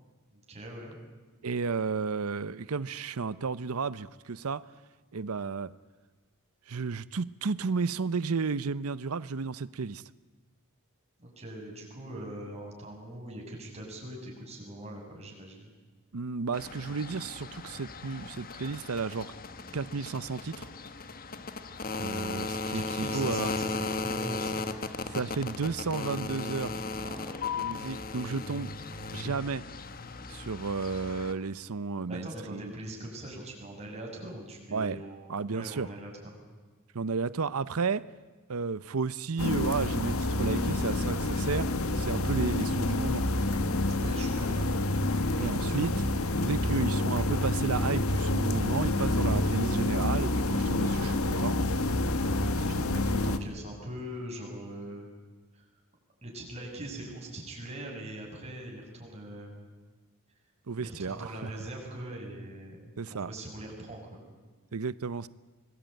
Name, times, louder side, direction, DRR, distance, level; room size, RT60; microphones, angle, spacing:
voice 1, 0.3-1.0 11.2-15.7 22.7-24.6 27.0-27.5 32.1-36.1 43.9-44.6 53.3-55.1 55.5-55.7 56.2-59.7 60.8-64.2, right 1 dB, 30° right, 0 dB, 7.0 m, -42 dB
voice 2, 1.4-4.7 5.1-5.7 6.7-10.0 16.1-19.3 19.7-20.7 22.0-23.5 25.1-26.7 27.6-28.7 29.1-29.6 30.3-32.7 34.7-35.0 35.3-35.9 36.9-38.1 38.5-41.7 42.0-43.2 45.4-46.0 46.4-51.6 52.5-53.4 60.7-61.5 63.0-63.3 64.7-65.3, right 4 dB, 85° right, 17 dB, 0.7 m, -33 dB
sound 1, 16.5-31.3, left 3 dB, 45° left, 1.4 m, -36 dB
sound 2, 39.4-53.4, left 2 dB, 80° left, 1.6 m, -28 dB
25.5 x 20.5 x 9.0 m, 1.3 s
head